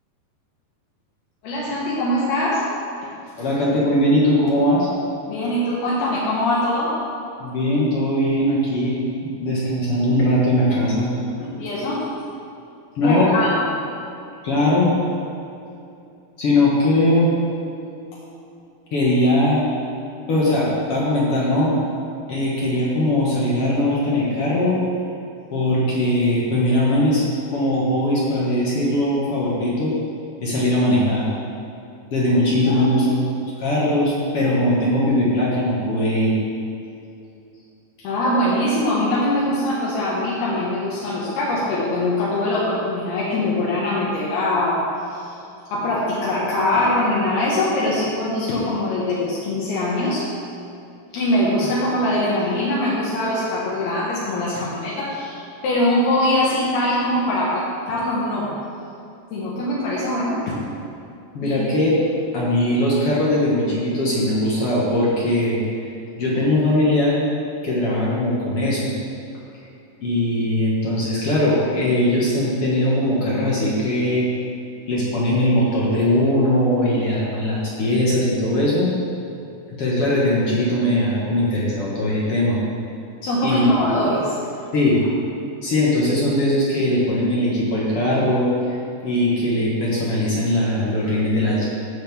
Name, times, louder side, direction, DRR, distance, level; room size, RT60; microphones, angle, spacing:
voice 1, 1.4-2.6 3.3-3.5 5.3-6.9 11.4-12.1 13.0-13.6 32.6-33.2 38.0-45.3 45.7-50.3 51.1-58.5 59.3-60.6 61.4-61.6 83.2-84.4, left 1 dB, 75° left, -7 dB, 3.3 m, -22 dB
voice 2, 3.4-4.9 7.4-9.0 9.4-11.1 13.0-13.3 14.4-14.9 16.4-17.3 18.9-19.6 20.3-21.7 22.3-24.8 25.5-27.2 27.5-29.9 30.4-31.3 32.1-33.2 33.6-36.3 61.3-62.0 62.3-65.6 66.2-67.2 67.6-68.9 70.0-74.3 74.9-78.9 79.8-82.6 83.4-83.6 84.7-85.0 85.6-88.7 89.0-91.6, left 1 dB, 55° left, -6 dB, 1.8 m, -20 dB
16.5 x 6.7 x 3.6 m, 2.6 s
omnidirectional pair, 4.6 m